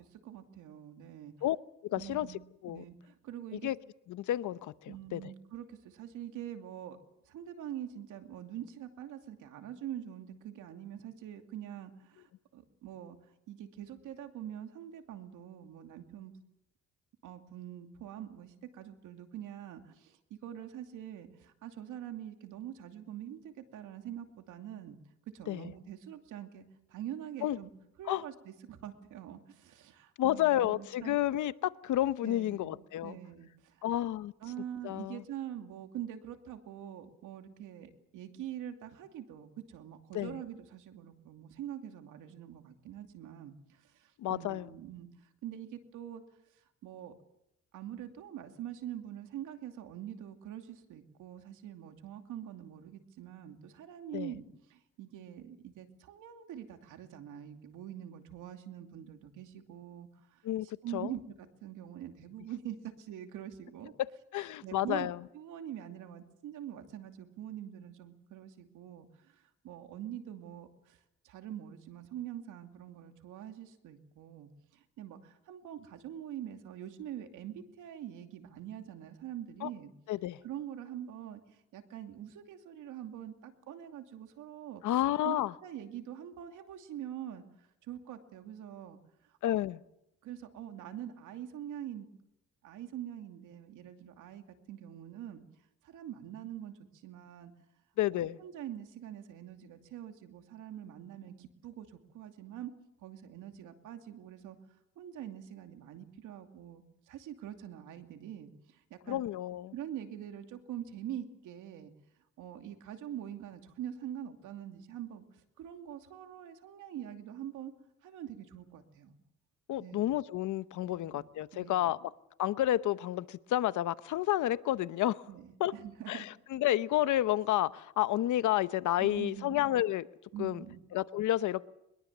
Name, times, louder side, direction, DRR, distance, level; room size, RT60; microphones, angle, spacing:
voice 1, 0.0-1.3 2.0-3.7 4.9-7.0 7.3-13.2 13.5-16.3 17.2-25.0 25.3-26.6 26.9-27.7 28.0-31.2 32.2-33.8 34.4-46.2 46.8-47.1 47.7-63.9 64.4-71.0 71.2-79.9 80.4-87.4 87.8-89.0 89.2-89.6 90.2-92.1 92.6-95.4 95.8-97.5 98.1-102.7 103.0-104.6 105.0-109.2 109.7-111.9 112.4-115.2 115.6-117.7 118.0-119.2 119.8-120.1 120.8-121.2 121.5-122.0 125.3-126.3 129.0-129.7 130.3-130.8, right 11 dB, 85° right, 6 dB, 2.6 m, -44 dB
voice 2, 1.9-2.3 2.6-2.8 3.6-3.8 4.1-5.2 25.5-25.7 27.4-27.6 28.1-28.2 30.2-33.2 33.8-34.3 34.8-35.2 40.1-40.3 44.2-44.7 54.1-54.3 60.4-60.7 60.9-61.1 64.3-65.2 79.6-79.7 80.1-80.4 84.8-85.5 89.4-89.8 98.0-98.4 109.1-109.7 119.7-122.0 122.4-125.2 125.6-125.7 126.1-130.0 130.4-130.6 130.9-131.6, left 13 dB, 80° left, 15 dB, 0.9 m, -30 dB
22.5 x 22.0 x 7.4 m, 0.85 s
cardioid pair, 90°, 30 cm